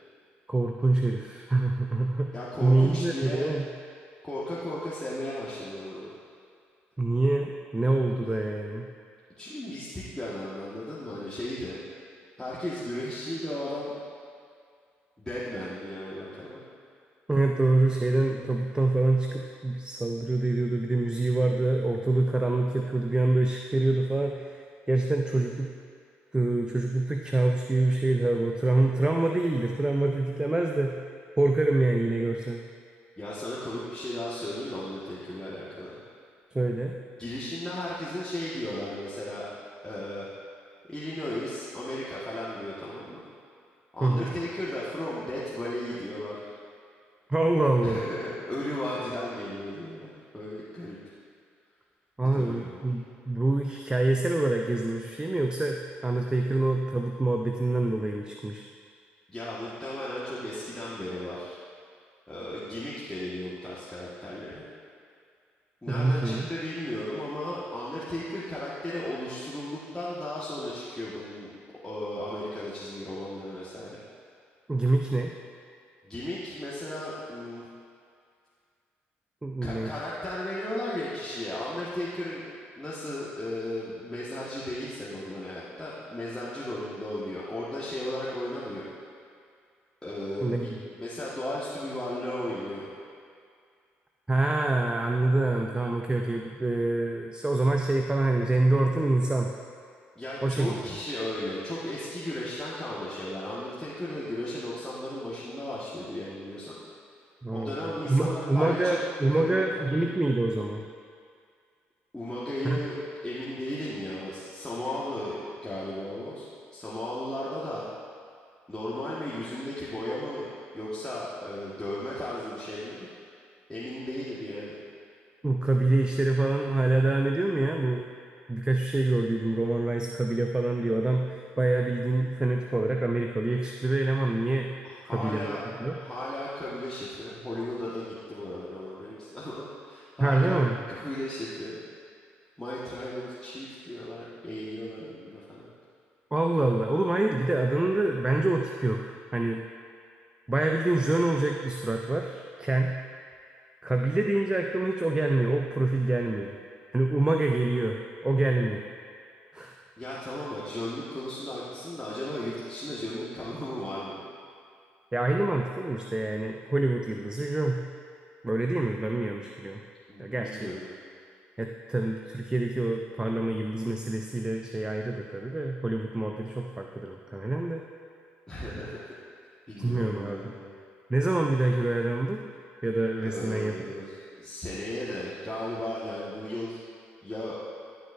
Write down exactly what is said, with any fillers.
Korkunç herif. Ya Neydi korkunç diye öyle? korka korka sevmeye başladım adamı. Niye? Ne oldu da yani? Çünkü mistik bir adamdı, anladın mı? Hani şeydi. Herkes güreşçiydi, o adam Deadman'di yani bakalım. Evet doğru, şeyden tabuttan falan çıkıp saldırıyordu ediyordu. Bir de müziği vardı. Ortalığı karanlık yapıyordu. Bir anda ışık veriyordu falan. Gerçekten çocukluk e, çocuklukta kabus gibi bir şeydi abi. O travma, travma değildir. Travma tetiklemez de korkarım yani yine görsem. Ya sana komik bir şey daha söyleyeyim mi Undertaker'la alakalı? Söyle. Girişinde herkesin şey diyorlar mesela, e, Illinois, Amerika falan diyor, tamam mı? Hı hı. Undertaker da from Death Valley diyorlar. Allah Allah. Ölü vadiden geliyor diyor. Öyle garip bir Abi durum. bu hikayesel olarak yazılmış bir şey mi, yoksa Undertaker'ın o tabut muhabbetinden dolayı mı çıkmış? Ya muhtemelen çok eskiden beri var. Ee, gimmick deniliyor bu tarz karakterlere. Hı Nereden hı. çıktı bilmiyorum ama Undertaker karakteri oluşturulduktan daha sonra çıkıyor bunun o Amerika'da çizgi romanları vesaire. Gimik ne? Gimmick mesela hmm, ka- Ne? karakter veriyorlar ya kişiye. Undertaker nasıl e, mezarcı değilse normal hayatta mezarcı rolünde oynuyor. Orada şey olarak oynamıyor. Ee, Ne? bir, mesela doğaüstü bir varlığı oynuyor. Ha, anladım. Tamam, okey okey. Ee, işte o zaman şey falan, hani Randy Orton insan. O Ya çoğu şekilde. kişi öyle. Çok eski güreşten kalma şeyler. Undertaker da güreşe doksanların başında başlıyordu yanılmıyorsam. O Ha. dönem Uma- insanlar Umaga, ayrıca Umaga gimik miydi o zaman? Umaga'yı emin değilim ya. Samoalı galiba o. Samoalılarda da normal mi yüzündeki boya mı yoksa e, dövme tarzı bir şey mi? Emin değilim yani. Bu kabile işleri falan hala devam ediyor mu ya? Bu birkaç bir şey gördüydüm. Roman Reigns kabile falan diyor. Adam bayağı bildiğin fenotip olarak Amerikalı yakışıklı bir eleman. Niye kabile Hala yapıyor? hala kabile şefi. Hollywood'a da gitti bu arada Roman Reigns ama Harbi hala mi? kabile şefi. My tribal chief diyorlar. Eğiliyorlar birbirine falan. Allah Allah. Oğlum hayır, bir de adamın da bence o tip yok. Hani bayağı bildiğin jön olacak bir surat var. Ken. Kabile deyince aklıma hiç o gelmiyor. O profil gelmiyor. Hani Umaga geliyor. O gelmiyor. Ya tamam bak, jönlük konusunda haklısın da acaba yurt dışında jönlük kanunu var mı? Ya aynı mantık oğlum işte, yani Hollywood yıldızı jön. Böyle değil mi? Ben mi yanlış biliyorum? Ya gerçi Bilmiyorum. ya tabii Türkiye'deki o parlama yıldız meselesiyle şey ayrıdır tabii de, Hollywood muhabbeti çok farklıdır muhtemelen de. Bilmiyorum Bilmiyorum abi. vallahi. Ne zaman bir dahaki Royal Rumble ya da WrestleMania? Ee, seneye de galiba yani bu yıl ya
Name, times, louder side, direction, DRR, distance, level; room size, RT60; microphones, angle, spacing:
voice 1, 0.5-2.3 2.6-3.7 7.0-8.9 17.3-24.6 24.9-25.7 26.3-31.0 31.4-32.6 36.5-36.9 44.0-44.3 47.3-48.0 52.2-58.7 65.9-66.5 74.7-75.3 79.4-79.9 90.4-90.8 94.3-99.5 100.4-100.8 107.4-110.8 112.6-112.8 125.4-128.1 128.5-134.7 135.1-136.0 140.2-140.8 146.3-149.6 150.5-153.0 153.8-156.6 156.9-158.0 158.2-158.8 159.5-159.8 165.1-167.8 168.4-169.8 170.2-170.7 171.6-177.8 179.8-180.5 181.1-182.4 182.8-183.7, right 2 dB, 15° right, 2 dB, 0.6 m, -26 dB
voice 2, 2.3-3.5 4.2-6.1 9.4-11.8 12.4-13.9 15.2-16.6 33.2-36.0 37.2-40.3 40.9-43.2 43.9-46.5 47.8-51.0 52.3-52.8 59.3-61.6 62.3-64.6 65.8-71.6 71.8-74.0 76.0-77.7 79.6-82.5 82.7-88.8 90.0-92.9 100.1-106.8 107.5-109.0 109.3-110.2 112.1-116.4 116.7-117.9 118.7-120.5 120.7-123.1 123.7-124.7 134.8-135.6 136.0-140.6 140.9-141.8 142.6-145.7 160.0-164.2 170.1-170.9 178.5-179.1 179.7-180.7 183.2-186.8 187.2-187.6, left 1 dB, 15° left, -9 dB, 1.7 m, -35 dB
11.5 x 6.1 x 2.7 m, 2.2 s
hypercardioid pair, 50°, 5 cm